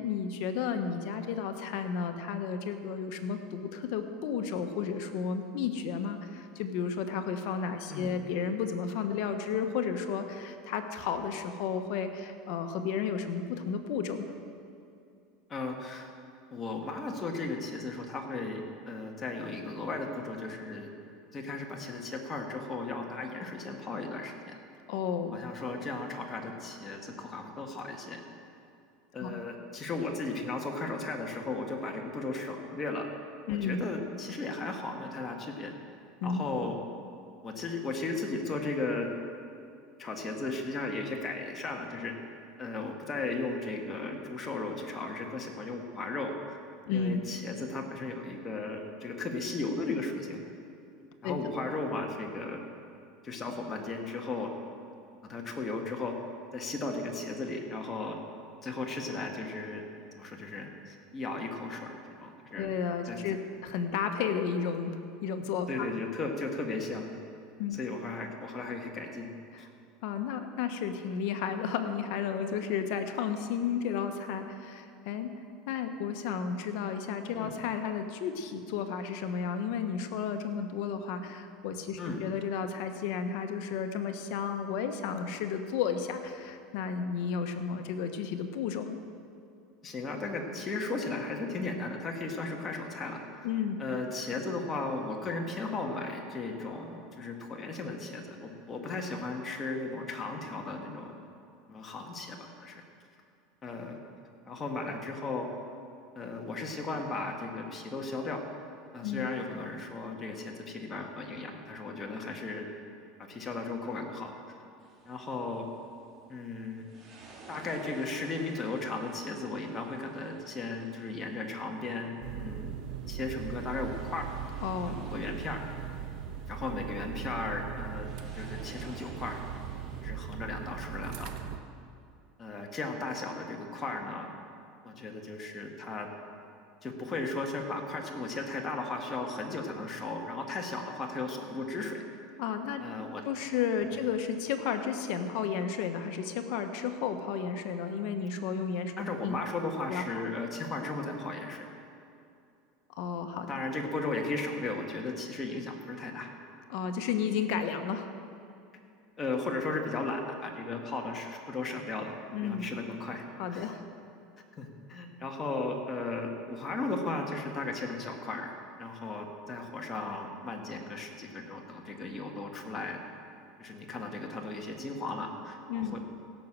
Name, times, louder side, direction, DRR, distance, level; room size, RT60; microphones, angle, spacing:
voice 1, 0.0-14.3 24.9-25.4 29.2-29.4 33.5-33.8 36.2-36.5 46.9-47.2 51.2-51.4 62.5-65.9 67.6-67.8 70.0-75.3 75.7-89.0 93.4-93.8 109.0-109.3 124.6-125.0 142.4-142.8 143.2-148.9 149.2-149.4 149.9-150.2 152.9-153.6 156.7-158.1 162.3-162.7 163.4-163.8 175.7-176.0, left 7 dB, 65° left, 7 dB, 1.1 m, -33 dB
voice 2, 15.5-16.1 16.5-20.9 21.3-24.5 25.3-28.2 29.1-33.1 33.5-35.7 36.2-36.7 37.4-39.1 40.0-42.1 42.6-46.3 46.9-50.4 51.2-52.6 53.2-54.5 55.3-56.1 56.5-58.2 58.6-59.8 60.1-61.9 62.2-62.7 63.0-63.2 65.7-67.1 67.7-69.3 69.6-69.7 77.4-77.6 82.0-82.2 89.8-93.5 93.8-101.1 101.7-102.8 103.6-104.0 104.5-105.5 106.1-108.4 108.9-112.7 113.2-114.3 115.0-115.6 116.3-116.9 117.5-122.7 123.1-124.3 124.9-125.6 126.5-128.1 128.3-129.4 130.0-131.3 132.4-134.3 134.8-136.1 136.8-142.0 142.8-143.2 143.8-144.0 149.0-151.6 153.5-156.3 159.2-162.1 162.4-163.2 163.5-163.8 164.5-173.0 173.6-176.0, left 3 dB, 25° left, 2 dB, 1.7 m, -36 dB
sound 1, 114.8-130.0, right 2 dB, 30° right, 2.7 m, -54 dB
sound 2, 122.2-131.6, right 9 dB, 55° right, 1.1 m, -39 dB
16.0 x 6.4 x 7.5 m, 2.5 s
supercardioid pair, 130°, 0 cm